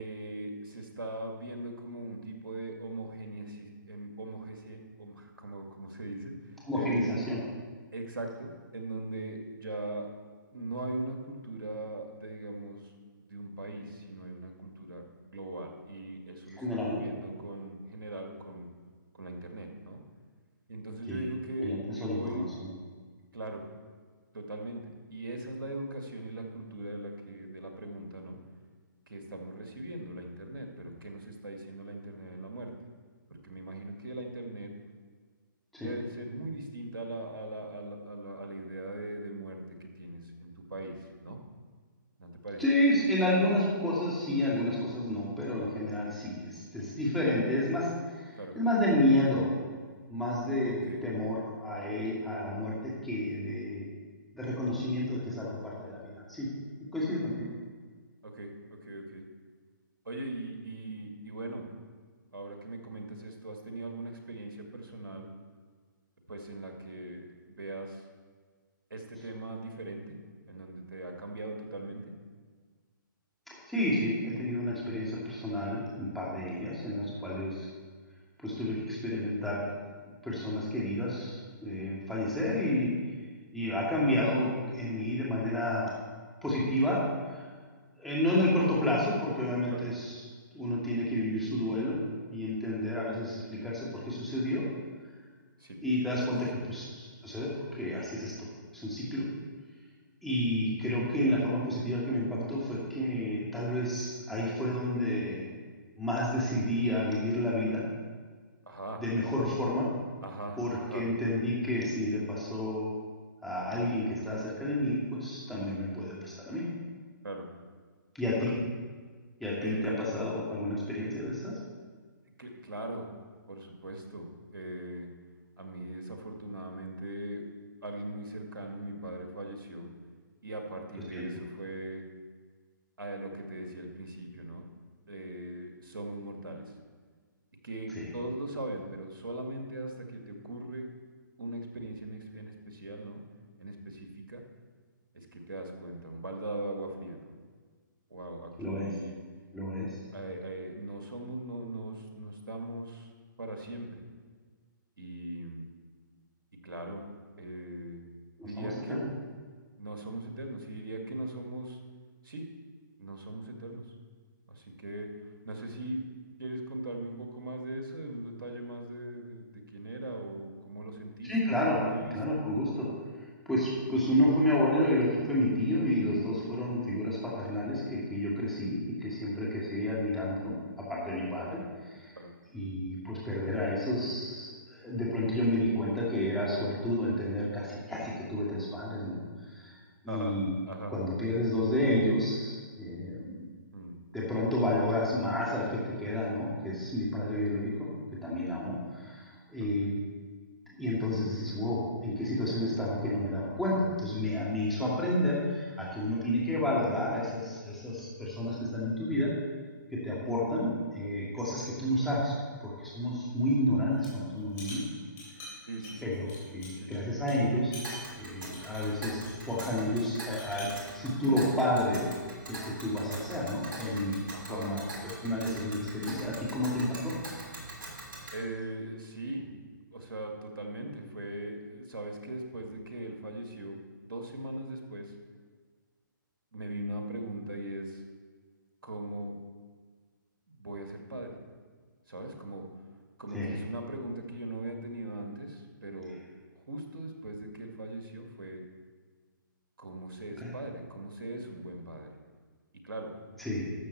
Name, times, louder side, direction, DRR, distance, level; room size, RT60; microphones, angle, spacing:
voice 1, 0.0-7.1 7.9-10.1 10.5-12.9 13.2-18.7 19.1-20.0 20.7-22.5 23.3-23.7 24.3-28.4 29.1-32.7 33.3-34.7 35.8-41.4 42.2-42.6 48.4-48.6 50.6-51.0 58.2-59.3 60.1-61.7 62.3-65.3 66.3-68.0 68.9-70.2 70.5-72.1 77.1-77.4 89.7-89.9 95.6-95.8 96.3-96.6 108.7-109.0 110.2-111.1 117.2-117.5 118.5-118.6 119.6-120.2 122.4-123.1 123.5-125.1 125.6-127.4 127.8-129.9 130.4-132.0 133.0-134.6 135.1-136.7 137.6-140.9 141.4-143.2 143.6-144.4 145.1-147.3 148.1-149.2 150.1-153.1 153.4-154.0 155.0-155.7 156.6-157.1 157.4-158.0 158.4-159.2 159.8-161.8 162.2-162.5 163.0-163.8 164.5-165.1 165.5-166.1 166.4-171.3 171.6-172.4 182.2-182.3 190.1-190.4 190.7-190.9 193.7-193.9 199.6-199.7 215.7-216.2 216.7-216.9 224.3-224.7 228.3-229.5 229.9-235.1 236.5-238.0 238.8-239.4 240.5-241.4 242.1-242.6 243.2-246.2 246.6-248.6 249.8-252.1 252.8-253.1, right 1 dB, 85° right, 3 dB, 1.9 m, -40 dB
voice 2, 6.6-7.4 16.6-17.0 21.1-21.2 21.6-22.5 35.7-35.9 42.6-49.5 50.1-53.8 54.3-56.5 56.9-57.5 73.5-77.7 78.4-79.6 80.0-82.9 83.5-85.9 86.4-87.0 87.3-87.4 88.0-90.2 90.5-92.0 92.3-94.6 95.8-98.5 98.7-99.3 100.2-105.5 106.0-107.8 109.0-109.9 110.6-112.9 113.4-116.7 118.1-118.5 119.4-121.6 131.1-131.2 137.9-138.0 148.6-148.9 149.5-149.9 158.4-158.7 159.0-159.1 171.2-171.8 172.1-172.9 173.5-180.5 180.9-182.1 182.5-189.2 189.5-189.7 190.0-190.5 190.9-193.4 194.1-197.9 198.2-199.9 200.8-209.3 209.9-212.3 212.6-214.9 216.0-216.3 216.5-217.8 218.2-222.2 222.5-224.1 224.5-227.1 243.3-243.5 250.4-250.5 253.4-253.6, left 1 dB, ahead, -7 dB, 2.6 m, -30 dB
sound 1, 213.9-214.2 214.5-216.9 217.3-217.4 217.7-219.8 220.2-220.8, left 1 dB, 20° left, 3.4 m, -46 dB
Tick, 217.8-228.4, right 2 dB, 70° right, 3.1 m, -44 dB
12.5 x 7.0 x 4.3 m, 1.5 s
hypercardioid pair, 140°, 11 cm